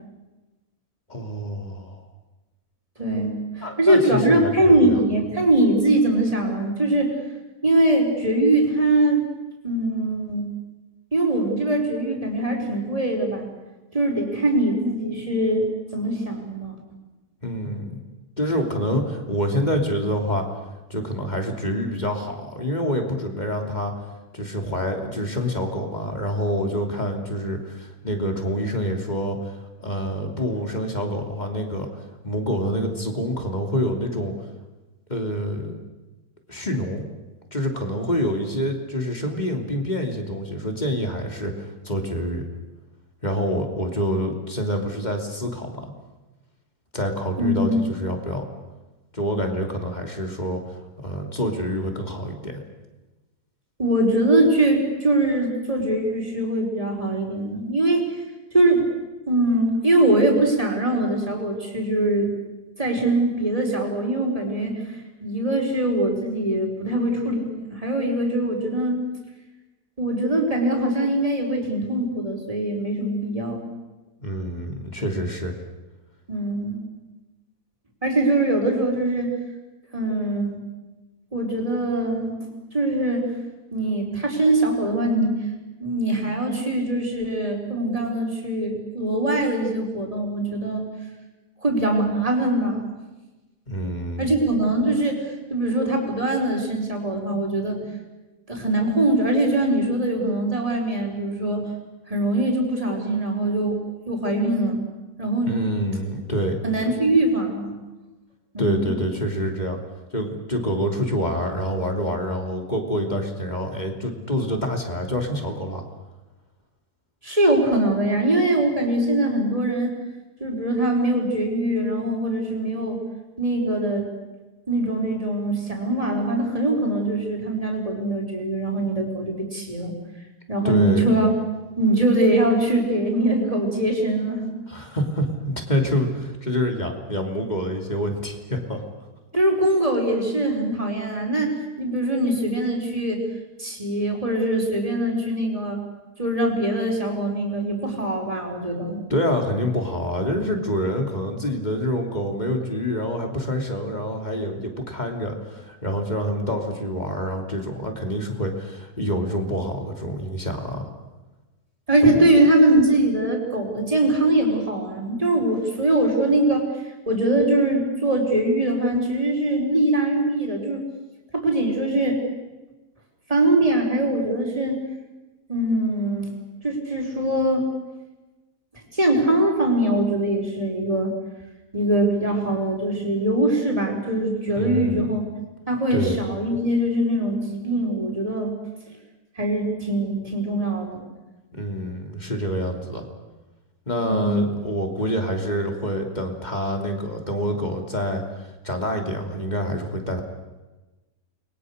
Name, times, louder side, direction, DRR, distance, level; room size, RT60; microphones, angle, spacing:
voice 1, 1.1-2.0 3.6-5.0 17.4-18.0 18.4-20.5 20.9-24.0 24.3-29.5 29.8-31.9 32.2-34.3 35.1-35.8 36.5-37.0 37.5-42.4 43.2-45.9 46.9-48.4 49.1-50.6 51.0-52.6 74.2-75.6 93.7-94.3 105.4-106.6 108.6-109.8 110.1-115.8 130.6-131.0 134.7-138.8 149.1-160.9 184.5-185.1 185.9-186.2 191.5-193.0 193.9-198.2 198.6-200.2, equal, 25° left, 3 dB, 3.2 m, -26 dB
voice 2, 3.0-7.2 7.6-9.3 9.6-10.5 11.1-13.5 13.9-16.7 47.4-47.8 53.8-58.1 58.5-58.8 59.3-62.3 62.8-64.8 65.2-69.0 70.0-73.6 76.3-76.8 78.0-79.3 79.9-80.6 81.3-82.3 82.7-83.3 83.7-85.5 85.8-90.9 91.6-92.8 94.2-97.9 98.5-101.7 102.1-104.8 105.2-105.5 106.6-107.7 108.5-108.9 117.2-120.0 120.4-123.0 123.4-124.1 124.7-129.9 130.5-131.3 131.8-134.5 139.3-143.3 143.6-145.8 146.2-149.0 161.9-166.7 167.1-170.9 171.3-172.2 173.3-174.9 175.5-176.3 176.6-177.7 178.9-181.1 181.7-185.2 185.7-188.5 189.4-191.0 194.0-194.4, right 1 dB, 20° right, 1 dB, 4.8 m, -22 dB
30.0 x 22.0 x 6.6 m, 1.1 s
omnidirectional pair, 1.6 m